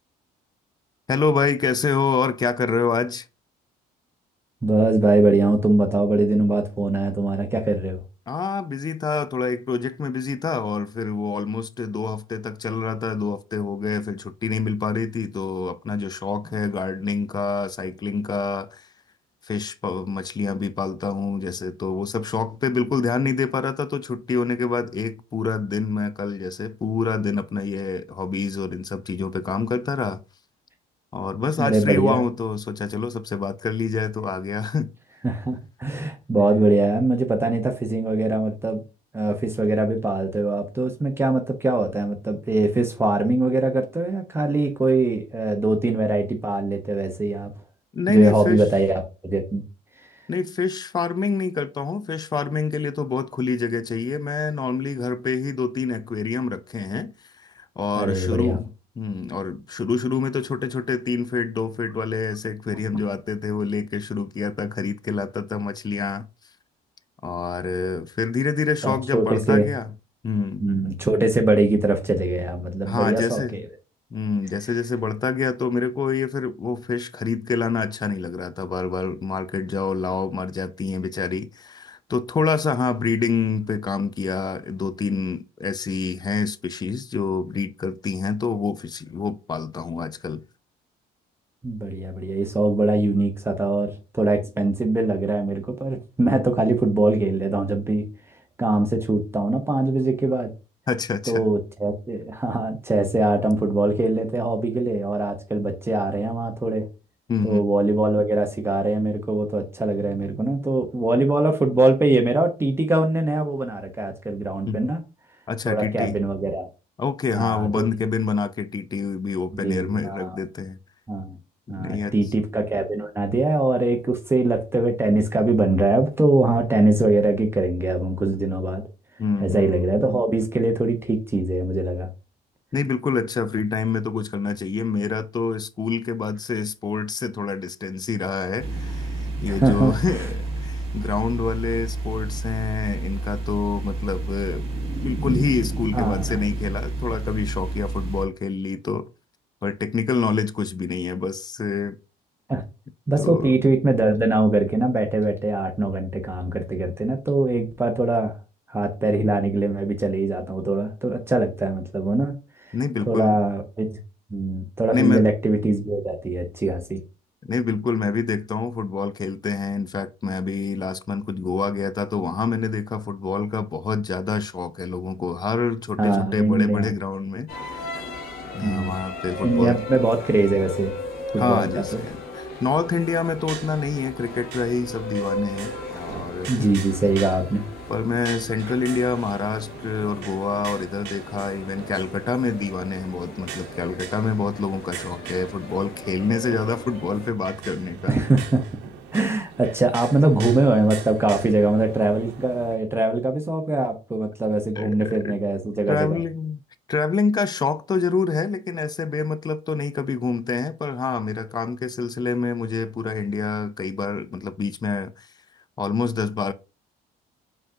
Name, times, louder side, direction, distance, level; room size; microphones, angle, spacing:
voice 1, 1.1-3.3 8.3-18.9 19.4-30.2 31.1-34.9 47.9-48.6 50.3-66.3 67.2-69.9 70.2-70.7 72.8-73.6 74.1-90.4 100.9-101.4 107.3-107.7 114.7-114.9 115.5-116.2 117.0-120.8 121.8-122.1 129.2-130.2 132.7-144.7 145.0-149.1 149.6-152.0 153.2-153.5 162.7-163.4 164.9-165.3 167.5-178.0 178.5-179.8 181.4-186.6 187.9-198.2 204.8-205.4 205.9-206.6 206.9-215.3 215.8-216.5, left 5 dB, 25° left, 0.4 m, -26 dB
voice 2, 4.6-8.0 31.6-32.2 35.2-38.8 39.1-47.5 48.1-49.6 58.0-58.6 68.8-69.7 70.6-73.6 91.6-98.1 98.6-100.5 101.3-106.9 107.4-115.0 115.7-116.7 117.3-117.8 119.6-120.3 121.1-121.4 121.7-128.8 129.4-132.1 139.5-140.2 145.9-146.4 152.5-152.6 153.1-158.3 158.7-162.3 162.7-162.8 163.1-163.9 164.3-167.0 176.0-176.9 178.6-178.9 179.4-180.9 181.3-182.0 186.5-187.7 198.1-198.6 199.1-206.2, right 2 dB, 15° right, 0.7 m, -22 dB
sound 1, 138.6-148.3, right 2 dB, 35° right, 2.0 m, -29 dB
sound 2, 177.5-197.3, left 2 dB, 65° left, 1.4 m, -36 dB
sound 3, 183.2-202.8, right 8 dB, 85° right, 0.8 m, -40 dB
5.0 x 3.7 x 2.6 m
cardioid pair, 110°, 17 cm